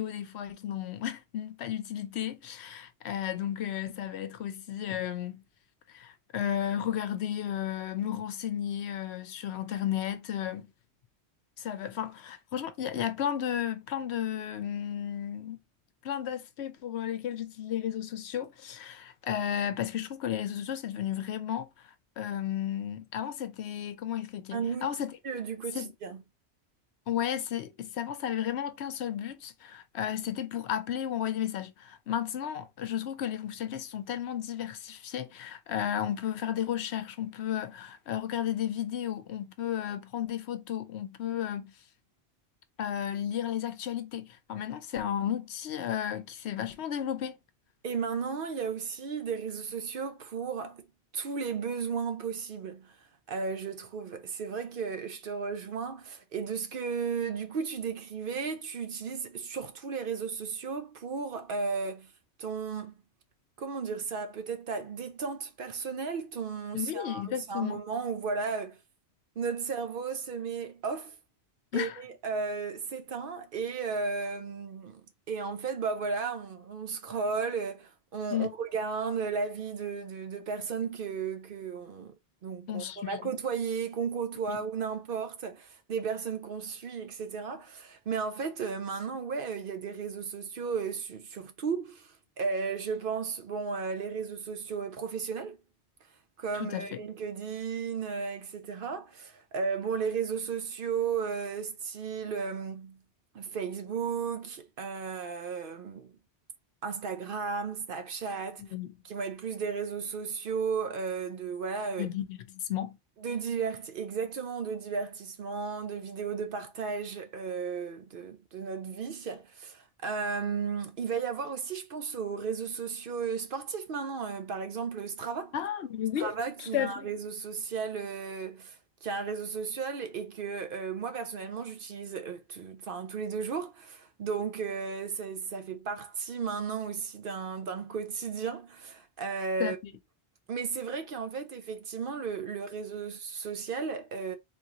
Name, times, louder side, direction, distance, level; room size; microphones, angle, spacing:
voice 1, 0.0-5.4 5.9-10.7 11.6-15.6 16.0-25.2 25.7-25.9 27.1-41.7 42.8-47.4 66.7-67.8 71.7-72.0 78.3-78.5 82.7-83.3 84.5-84.6 96.5-97.0 108.6-108.9 112.0-113.0 125.5-126.3 126.7-127.1 139.6-139.9, left 10 dB, 70° left, 0.9 m, -33 dB
voice 2, 24.5-24.9 25.2-26.2 47.8-50.8 51.1-53.0 53.3-62.1 62.4-62.9 63.6-68.8 69.4-71.1 71.7-75.0 75.3-82.2 82.4-95.6 96.4-103.0 103.3-106.1 106.8-108.6 109.1-112.1 113.2-125.5 126.2-139.8 140.5-144.4, right 5 dB, 60° right, 0.7 m, -34 dB
3.5 x 3.0 x 3.6 m
omnidirectional pair, 1.2 m